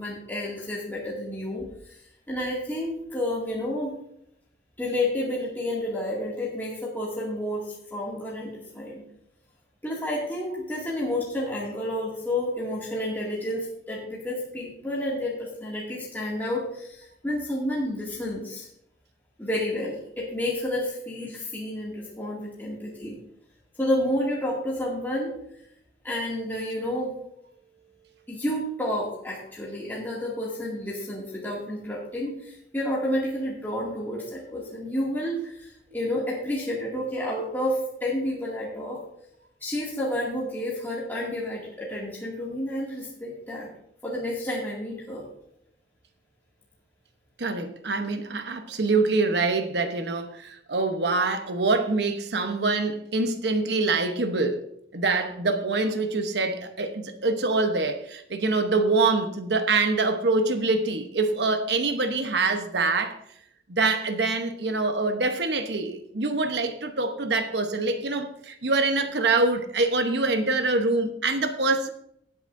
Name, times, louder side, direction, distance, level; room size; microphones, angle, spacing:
voice 1, 0.0-2.0 2.3-3.9 4.8-9.0 9.8-18.7 19.4-23.2 23.8-25.3 26.0-27.1 28.3-39.0 39.6-43.7 44.0-45.2, left 1 dB, 10° left, 2.3 m, -30 dB
voice 2, 47.4-54.6 54.9-63.2 63.7-71.9, right 3 dB, 70° right, 1.0 m, -25 dB
17.5 x 8.9 x 2.7 m
head